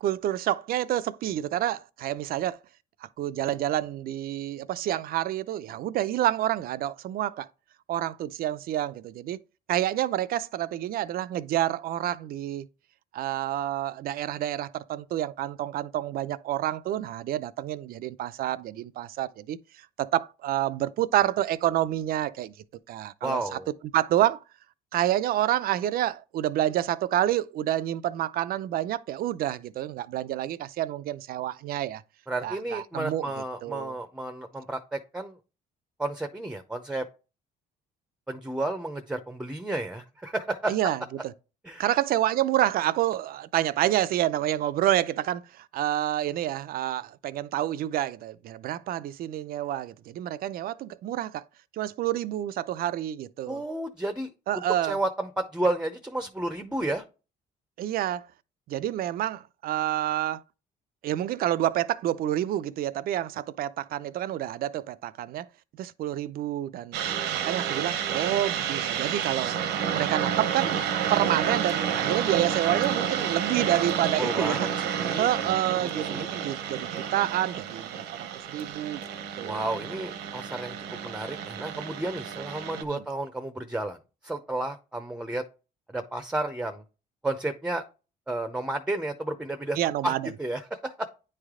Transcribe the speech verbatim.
Kultur syoknya itu sepi gitu, karena kayak misalnya aku jalan-jalan di apa, siang hari itu, ya udah hilang orang, nggak ada semua, Kak, orang tuh siang-siang gitu. Jadi kayaknya mereka strateginya adalah ngejar orang di, eee, daerah-daerah tertentu yang kantong-kantong banyak orang tuh, nah dia datengin jadiin pasar jadiin pasar. Jadi tetap, eee, berputar tuh ekonominya kayak gitu, Kak. Kalau satu Wow. tempat doang, kayaknya orang akhirnya udah belanja satu kali, udah nyimpen makanan banyak, ya udah gitu, nggak belanja lagi kasihan mungkin sewanya ya, nggak Berarti ini nggak me nemu me me gitu. men mempraktekkan konsep ini ya, konsep penjual mengejar pembelinya ya? Iya gitu. Karena kan sewanya murah, Kak, aku tanya-tanya sih ya namanya ngobrol ya kita kan, eee, ini ya, eee, pengen tahu juga gitu, "Biar berapa di sini nyewa?" Gitu. Jadi mereka nyewa tuh gak murah, Kak, cuma sepuluh ribu satu hari gitu. Oh, jadi untuk Heeh. sewa tempat jualnya aja cuma sepuluh ribu ya? Iya. Jadi memang, eee, ya mungkin kalau dua petak dua puluh ribu gitu ya, tapi yang satu petakan itu kan udah ada tuh petakannya, itu sepuluh ribu dan makanya aku bilang, "Oh bisa jadi kalau mereka nangkep kan permanen dan akhirnya biaya sewanya mungkin lebih daripada Betul itu ya." banget sih. Heeh, gitu, mungkin ju jadi jutaan, jadi berapa ratus ribu gitu. Wow, ini pasar yang cukup menarik ya. Nah, kemudian nih selama dua Mhm. tahun kamu berjalan, setelah kamu ngelihat ada pasar yang konsepnya, eee, nomaden ya atau berpindah-pindah Iya tempat nomaden. gitu ya.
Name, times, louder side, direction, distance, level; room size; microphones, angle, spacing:
voice 1, 0.0-2.6 3.2-7.5 7.9-9.4 9.7-12.7 13.1-19.6 20.0-22.5 22.9-23.6 23.9-24.4 24.9-32.0 32.4-33.3 33.6-33.9 40.7-41.0 41.8-51.4 51.7-53.6 54.5-55.0 57.8-58.3 58.7-60.4 61.0-65.5 65.8-67.0 67.3-69.6 69.9-74.6 75.2-79.0 79.4-79.7 82.9-83.0 89.8-90.2, right 13 dB, 60° right, 0.5 m, -28 dB
voice 2, 23.2-23.7 32.3-35.4 36.0-37.1 38.3-40.7 41.6-42.0 53.5-54.3 54.5-57.0 74.2-76.3 79.4-84.0 84.2-85.4 85.9-86.8 87.2-87.8 88.3-89.8 90.0-90.1 90.4-91.1, right 2 dB, 5° right, 0.6 m, -32 dB
sound 1, 66.9-82.8, right 8 dB, 85° right, 0.9 m, -30 dB
9.8 x 3.3 x 3.7 m
cardioid pair, 110°, 17 cm